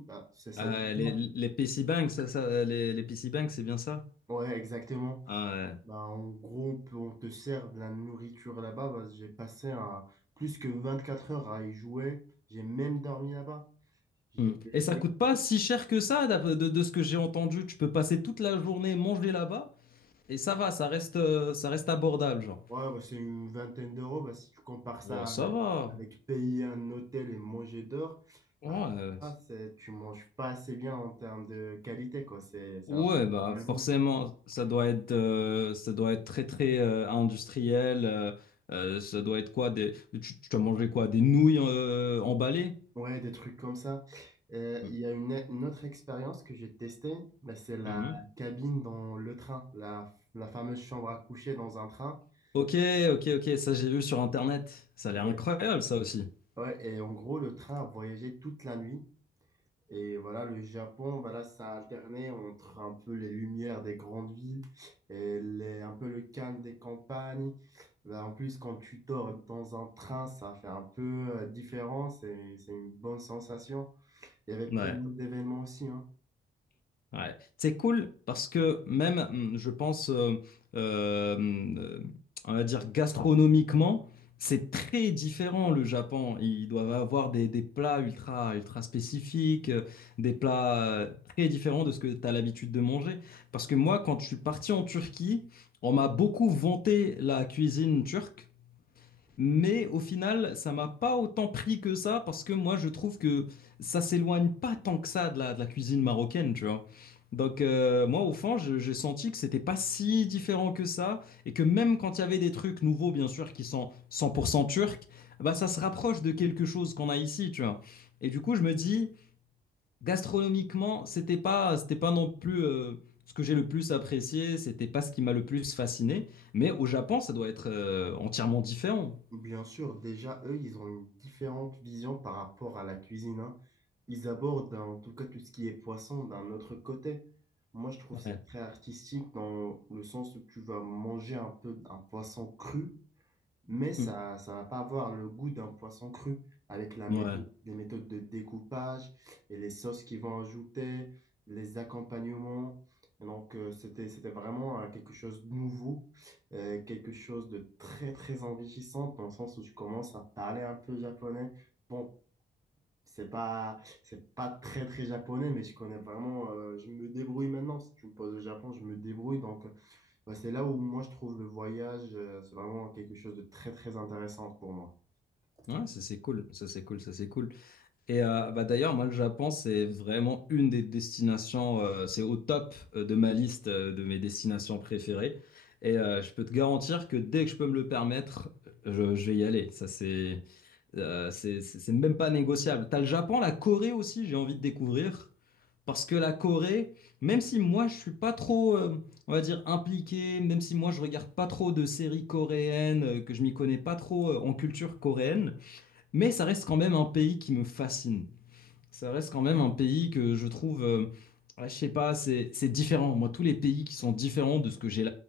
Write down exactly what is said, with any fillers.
Bah, c'est ça Euh, les, exactement. les P C Bank, ça, ça, les, les P C Bank, c'est bien ça? Ouais, exactement. Ah ouais. Bah, en gros, on peut- on te sert de la nourriture là-bas. Bah, j'ai passé un- plus que vingt-quatre heures à y jouer. J'ai même dormi là-bas. Hmm. J'ai Et ça coûte pas si cher que ça, d'ap- de, de ce que j'ai entendu. Tu peux passer toute la journée manger là-bas et ça va, ça reste, euh, ça reste abordable, genre. Ouais, bah, c'est une vingtaine d'euros. Bah, si tu compares ça Ouais, ça avec, va. avec payer un hôtel et manger dehors, bah, Ouais, ah, c'est, tu manges pas assez bien en termes de qualité, quoi. C'est, ça va ouais, pas bah le goût. forcément, ça doit être, euh, ça doit être très très euh, industriel. Euh, euh, ça doit être quoi des, tu, tu as mangé quoi? Des nouilles euh, emballées? Ouais, des trucs comme ça. Euh, Il y a une, une autre expérience que j'ai testée, bah, c'est la Mhm. cabine dans le train, la, la fameuse chambre à coucher dans un train. Ok, ok, ok, ça j'ai vu sur Internet. Ça a l'air Et, incroyable, ça aussi. ouais, et en gros, le train a voyagé toute la nuit. Et voilà, le Japon, voilà, ça a alterné entre un peu les lumières des grandes villes et les, un peu le calme des campagnes. Bah, en plus, quand tu dors dans un train, ça fait un peu euh, différent, c'est, c'est une bonne sensation. Il y avait plein Ouais. d'événements aussi, hein. Ouais, c'est cool parce que même, hum, je pense, euh, euh, euh, on va dire gastronomiquement, c'est très différent le Japon. Ils doivent avoir des, des plats ultra, ultra spécifiques, euh, des plats euh, très différents de ce que tu as l'habitude de manger. Parce que moi, quand je suis parti en Turquie, on m'a beaucoup vanté la cuisine turque. Mais au final, ça m'a pas autant pris que ça parce que moi, je trouve que ça s'éloigne pas tant que ça de la, de la cuisine marocaine, tu vois. Donc, euh, moi, au fond, je- j'ai senti que c'était pas si différent que ça et que même quand il y avait des trucs nouveaux, bien sûr, qui sont cent pour cent turcs, bah, ça se rapproche de quelque chose qu'on a ici, tu vois. Et du coup, je me dis, gastronomiquement, c'était pas, c'était pas non plus euh, ce que j'ai le plus apprécié, c'était pas ce qui m'a le plus fasciné. Mais au Japon, ça doit être euh, entièrement différent. Bien sûr, déjà, eux, ils ont une différente vision par rapport à la cuisine, hein. Ils abordent en tout cas tout ce qui est poisson d'un autre côté. Moi, je trouve ça Ouais. très artistique dans le sens où tu vas manger un peu un poisson cru, mais Mm. ça ça va pas avoir le goût d'un poisson cru avec la Ouais. méthode, les méthodes de découpage et les sauces qu'ils vont ajouter, les accompagnements. Et donc, euh, c'était, c'était vraiment euh, quelque chose de nouveau, euh, quelque chose de très, très enrichissant dans le sens où je commence à parler un peu japonais. Bon, c'est pas, c'est pas très, très japonais, mais je connais vraiment, euh, je me débrouille maintenant. Si tu me poses le Japon, je me débrouille. Donc, bah, c'est là où moi je trouve le voyage, euh, c'est vraiment quelque chose de très très intéressant pour moi. Ouais, ça c'est cool, ça c'est cool, ça c'est cool. Et euh, bah, d'ailleurs, moi, le Japon, c'est vraiment une des destinations, euh, c'est au top euh, de ma liste euh, de mes destinations préférées. Et euh, je peux te garantir que dès que je peux me le permettre, je, je vais y aller. Ça, c'est euh, c'est c'est- c'est même pas négociable. T'as le Japon, la Corée aussi, j'ai envie de découvrir. Parce que la Corée, même si moi, je suis pas trop, euh, on va dire, impliqué, même si moi, je regarde pas trop de séries coréennes, euh, que je m'y connais pas trop euh, en culture coréenne, mais ça reste quand même un pays qui me fascine. Ça reste quand même un pays que je trouve, euh, ouais, je sais pas, c'est c'est différent. Moi, tous les pays qui sont différents de ce que j'ai là.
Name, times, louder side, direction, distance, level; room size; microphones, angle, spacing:
voice 1, 0.0-1.2 4.3-5.4 5.8-12.2 12.5-13.7 14.3-15.0 22.7-25.5 25.9-28.4 28.7-28.8 29.2-33.1 33.4-33.8 42.2-42.4 43.0-52.2 55.1-55.4 56.6-59.1 59.9-76.0 129.3-133.6 134.1-137.2 137.7-142.9 143.6-146.4 146.7-151.1 151.5-152.8 153.2-162.2 163.1-174.9, right 2 dB, 20° right, 0.7 m, -39 dB
voice 2, 0.6-4.0 5.3-5.8 14.4-19.7 20.3-22.6 25.1-26.0 28.6-29.2 32.9-38.3 38.7-42.7 44.8-44.9 47.9-48.1 52.5-56.3 74.7-75.0 77.1-77.3 77.6-82.1 82.4-84.0 84.4-98.3 99.4-119.1 120.0-123.0 123.4-129.1 138.3-138.4 144.0-144.1 147.1-147.4 175.7-177.8 178.1-188.5 188.8-190.4 190.9-195.2 195.9-196.9 197.2-199.0 199.3-205.8 206.1-208.3 208.5-208.7 208.9-211.2 211.6-215.1, left 6 dB, 50° left, 0.4 m, -30 dB
2.5 x 2.2 x 3.2 m
cardioid pair, 75°, 19 cm